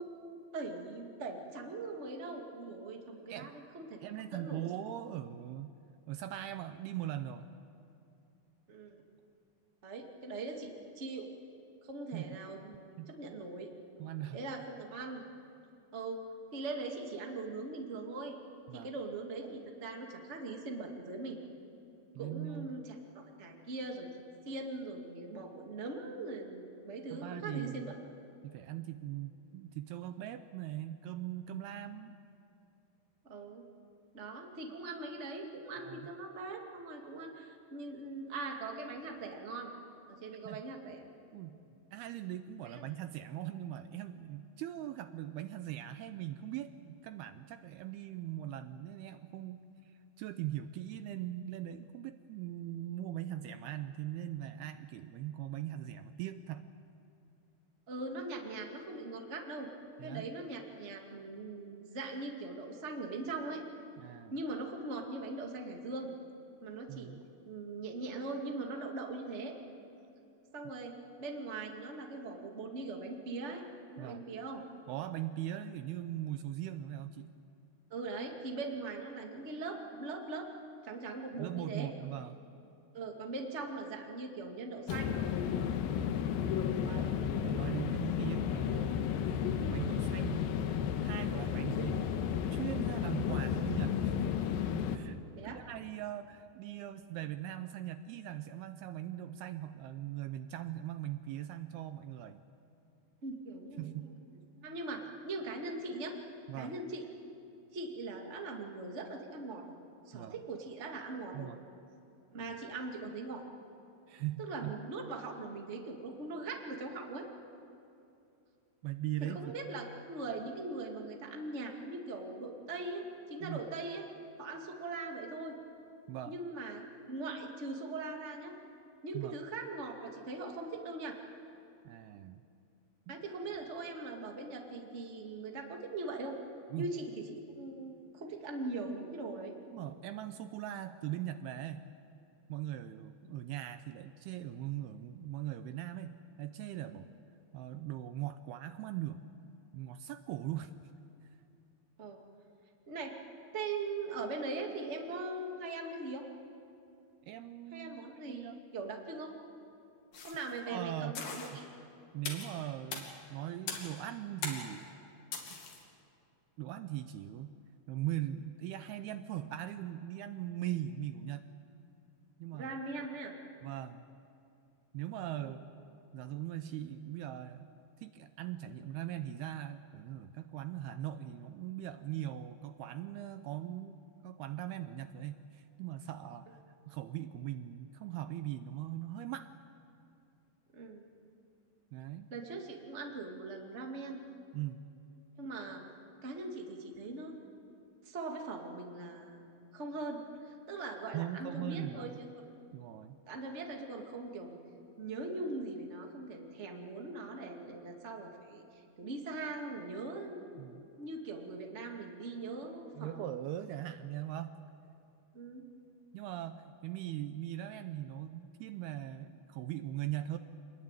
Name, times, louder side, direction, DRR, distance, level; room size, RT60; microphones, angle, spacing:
voice 1, 0.0-4.1 4.3-4.6 8.7-9.0 9.8-11.3 11.8-12.8 13.1-13.7 14.3-15.2 15.9-16.2 16.5-18.4 18.7-21.4 22.2-24.1 24.4-27.9 33.2-33.6 34.1-39.7 40.1-41.0 42.6-42.8 57.9-59.7 60.0-63.6 64.3-66.1 66.6-67.1 67.4-69.6 70.5-73.6 73.9-74.6 77.9-80.5 80.8-81.9 82.9-85.2 86.8-87.1 95.4-95.6 103.2-104.1 104.6-106.2 106.6-107.1 107.7-109.6 110.0-111.5 112.3-113.4 114.4-117.3 119.2-124.0 124.4-125.5 126.2-128.5 129.0-131.2 133.1-136.3 136.8-139.5 152.0-152.2 152.9-153.1 153.5-156.3 157.7-159.3 160.2-161.7 172.5-173.3 175.4-175.6 190.7-191.0 192.3-194.2 195.4-195.8 196.2-197.4 198.0-202.5 203.3-204.6 205.0-213.3 215.3-215.7, right 3 dB, 25° right, 2 dB, 1.4 m, -41 dB
voice 2, 4.0-5.8 6.1-7.5 12.1-12.4 13.0-13.4 14.0-14.4 18.7-18.9 22.2-22.7 27.1-27.9 28.4-32.1 35.8-36.1 40.5-40.6 41.3-41.6 41.9-56.7 60.0-60.3 64.0-64.4 66.9-67.2 74.0-74.2 74.9-77.3 81.4-82.4 85.5-85.8 86.8-87.0 87.4-90.5 91.0-92.0 92.5-94.2 94.7-102.4 103.8-104.1 106.5-106.8 110.1-110.4 111.3-111.6 114.1-114.7 118.8-119.4 123.4-123.6 126.1-126.4 129.1-129.4 131.9-132.4 133.1-133.2 136.7-136.9 139.7-141.8 142.5-147.1 147.5-149.2 149.7-150.7 157.2-158.6 160.7-161.2 162.1-164.9 165.5-165.6 166.6-167.5 167.9-171.5 172.4-172.7 173.6-174.1 174.9-175.6 176.1-177.7 178.0-184.0 184.2-186.6 186.9-189.5 191.9-192.3 194.5-194.8 201.1-202.2 202.7-203.2 210.6-210.9 213.0-214.6 216.1-220.4, right 12 dB, 80° right, 10 dB, 2.5 m, -40 dB
sound 1, 84.9-95.0, left 8 dB, 70° left, 2.7 m, -33 dB
sound 2, 160.1-160.5 161.2-161.5 162.3-162.5 162.9-163.1 163.7-164.0 164.4-164.7 165.3-165.8, left 5 dB, 55° left, 4.0 m, -40 dB
26.0 x 20.5 x 9.0 m, 2.6 s
omnidirectional pair, 4.9 m